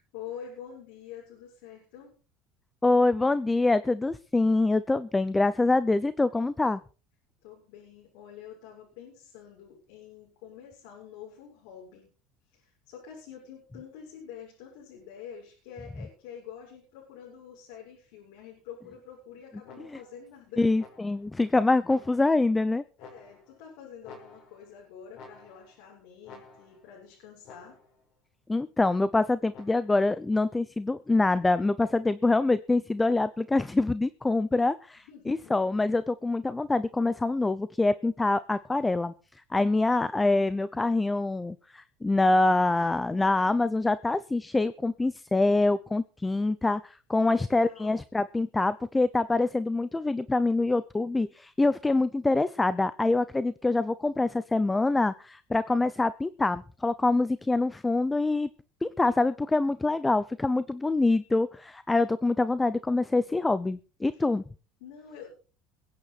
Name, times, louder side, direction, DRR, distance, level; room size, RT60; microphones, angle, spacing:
voice 1, 0.0-2.1 7.4-12.1 12.5-20.7 23.0-27.8 35.1-35.5 47.2-47.9 60.1-60.3 64.8-65.3, left 8 dB, 80° left, -2 dB, 6.9 m, -47 dB
voice 2, 2.8-6.8 20.6-22.8 28.5-39.1 39.5-58.5 58.8-64.4, left 2 dB, 10° left, 15 dB, 0.7 m, -25 dB
sound 1, 19.6-20.2 20.8-21.4 21.8-22.5 23.0-23.6 24.0-24.8 25.1-25.9 26.2-27.0 27.4-28.0 29.5-30.1, left 4 dB, 55° left, 5.8 m, -52 dB
22.0 x 9.7 x 4.2 m, 0.36 s
supercardioid pair, 120°, 0 cm